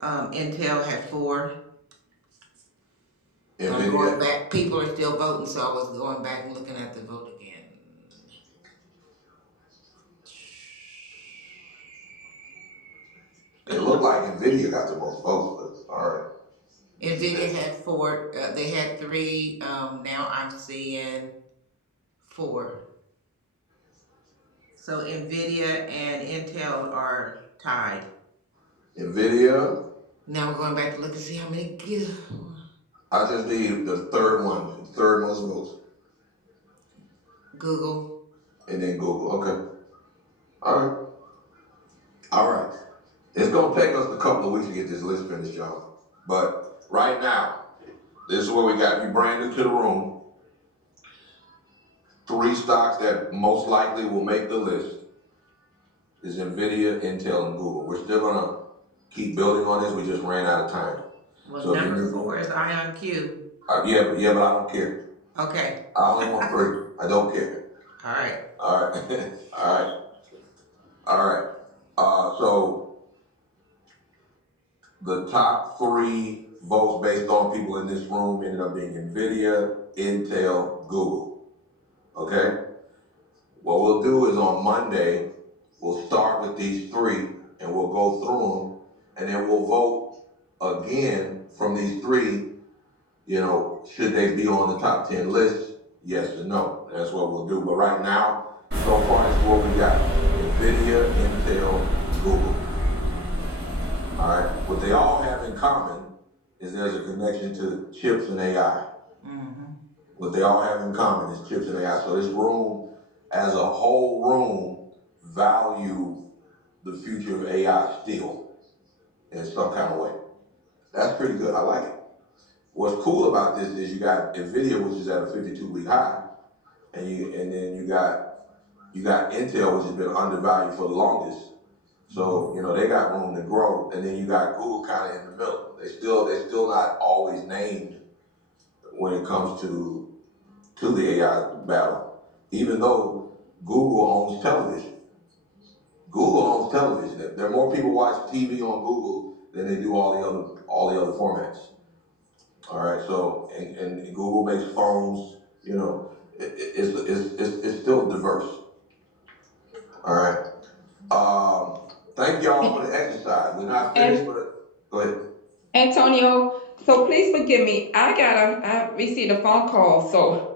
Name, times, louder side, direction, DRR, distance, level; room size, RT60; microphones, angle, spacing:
voice 1, 0.0-1.5 3.6-7.7 10.3-13.2 13.7-13.8 17.0-21.3 22.3-22.7 24.8-27.3 27.6-28.0 30.3-32.6 37.6-38.0 61.5-63.4 65.3-65.8 66.2-66.5 68.0-68.4 106.8-106.9 109.2-109.7 132.1-132.5, right 1 dB, 75° right, 1 dB, 0.5 m, -28 dB
voice 2, 3.6-4.1 13.7-16.2 17.3-17.4 28.9-29.8 33.1-35.6 38.7-39.6 40.6-40.9 41.2-41.3 42.3-42.8 43.3-45.8 46.2-46.5 46.9-47.5 48.2-50.0 51.4-51.5 52.3-54.9 56.2-58.5 59.1-61.0 61.6-62.1 63.7-64.9 65.9-66.7 67.0-67.5 68.6-69.3 69.5-69.9 71.1-71.4 72.0-72.8 75.0-76.3 76.6-79.7 80.0-81.2 82.1-82.5 83.6-85.2 85.8-87.3 87.6-88.7 89.2-89.9 90.6-92.4 93.3-95.7 96.0-98.4 98.7-100.0 100.4-101.8 102.2-102.5 104.1-106.0 106.6-108.8 110.2-112.8 113.3-114.8 115.2-116.1 116.8-118.4 119.3-120.1 120.9-121.9 122.7-126.2 126.9-128.2 128.9-131.4 132.1-137.9 138.9-140.0 140.8-142.0 142.5-143.2 143.6-144.9 146.1-149.2 149.5-151.6 152.7-155.2 155.6-156.0 156.4-158.5 159.9-160.4 161.0-161.7 162.2-164.4 164.9-165.1, left 1 dB, 20° right, -8 dB, 1.2 m, -23 dB
sound 1, 98.7-105.7, equal, 45° right, 1.1 m, -24 dB
voice 3, 165.7-166.4 166.9-170.4, left 3 dB, 40° left, 3 dB, 0.3 m, -18 dB
3.0 x 2.0 x 3.0 m, 0.73 s
head